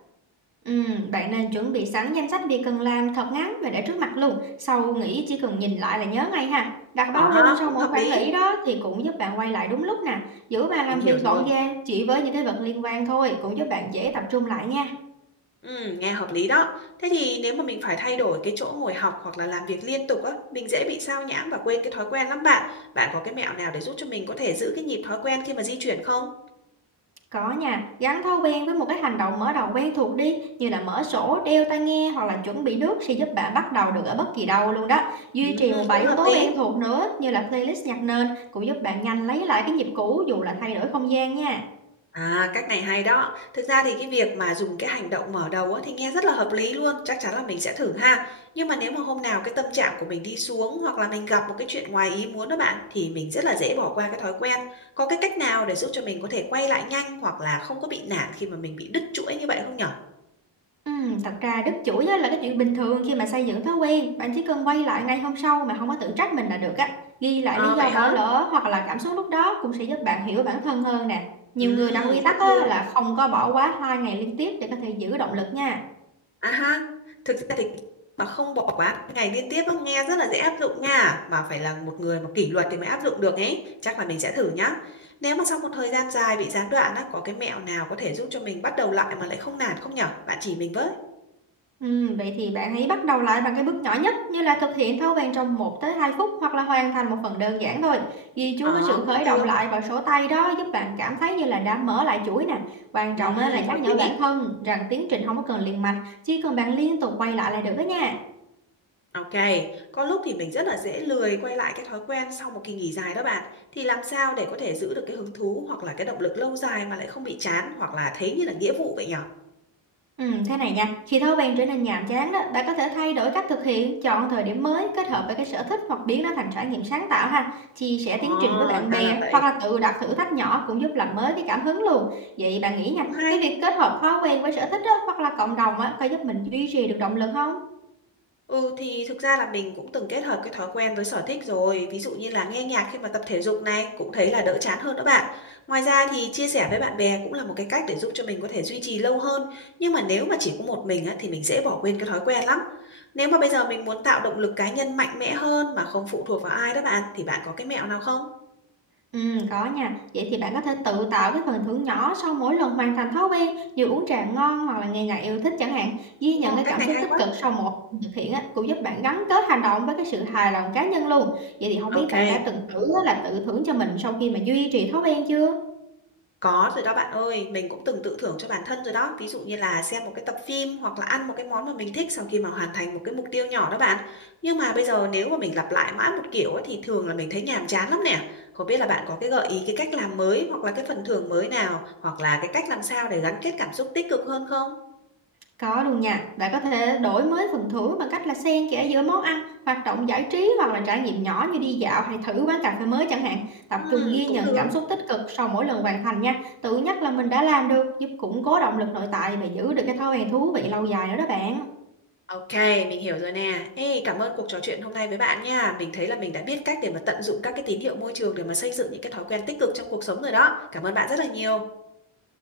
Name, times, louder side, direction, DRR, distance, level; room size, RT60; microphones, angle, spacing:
voice 1, 0.6-6.7 6.9-14.9 27.3-41.6 60.9-66.9 67.2-71.2 71.5-75.8 91.8-102.6 102.9-108.1 120.2-137.6 159.1-175.6 195.6-211.7, right 4 dB, 50° right, 0 dB, 1.7 m, -24 dB
voice 2, 7.1-8.2 10.9-11.5 15.6-26.3 35.4-36.5 42.1-59.9 67.5-68.2 71.6-72.7 76.4-76.8 77.3-77.6 78.2-90.9 98.6-99.5 103.2-104.1 109.1-113.5 113.8-119.2 128.2-129.4 133.0-133.4 138.5-152.6 152.9-158.3 166.4-167.3 171.9-172.4 176.4-194.7 203.8-204.7 212.3-221.6, left 1 dB, 25° left, 5 dB, 0.9 m, -25 dB
11.5 x 7.2 x 2.8 m, 0.85 s
cardioid pair, 65°, 47 cm